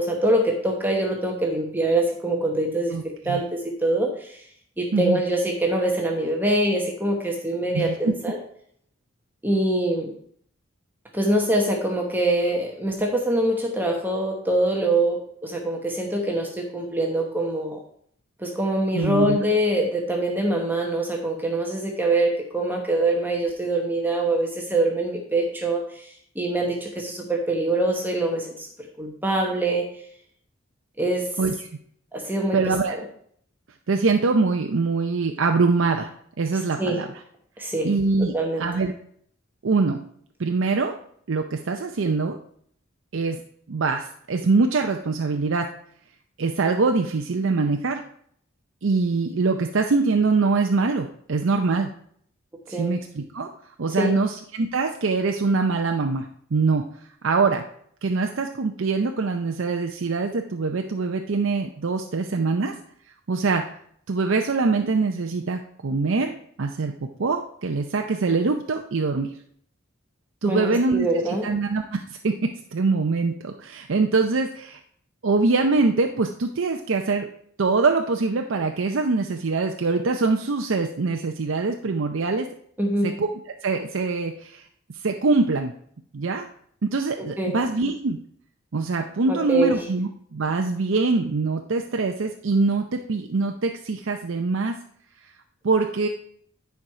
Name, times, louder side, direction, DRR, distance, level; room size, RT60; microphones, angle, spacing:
voice 1, 0.0-2.9 3.2-4.4 4.8-8.4 9.4-10.1 11.1-17.8 18.4-29.9 31.0-31.3 32.1-32.6 36.8-37.0 37.6-38.6 52.7-53.0 54.0-54.2 70.4-71.4 82.8-83.1 87.2-87.5 89.3-89.8, right 1 dB, 10° right, 1 dB, 1.0 m, -24 dB
voice 2, 2.9-3.4 4.9-5.2 7.7-8.1 18.9-19.4 31.4-31.7 32.5-33.0 33.9-36.1 36.4-37.1 37.8-38.9 39.6-40.0 40.4-40.9 41.3-42.4 43.1-43.4 43.7-45.7 46.4-48.0 48.8-51.9 52.7-53.5 53.8-56.3 56.5-56.8 57.2-57.6 58.0-62.7 63.3-63.6 64.1-66.9 67.2-69.3 70.4-71.1 71.4-74.8 75.2-77.3 77.6-82.5 83.0-83.3 83.6-84.6 85.0-85.7 86.1-86.5 86.8-88.2 88.7-94.7 95.6-96.1, right 4 dB, 65° right, 4 dB, 0.5 m, -23 dB
10.0 x 4.6 x 4.7 m, 0.63 s
head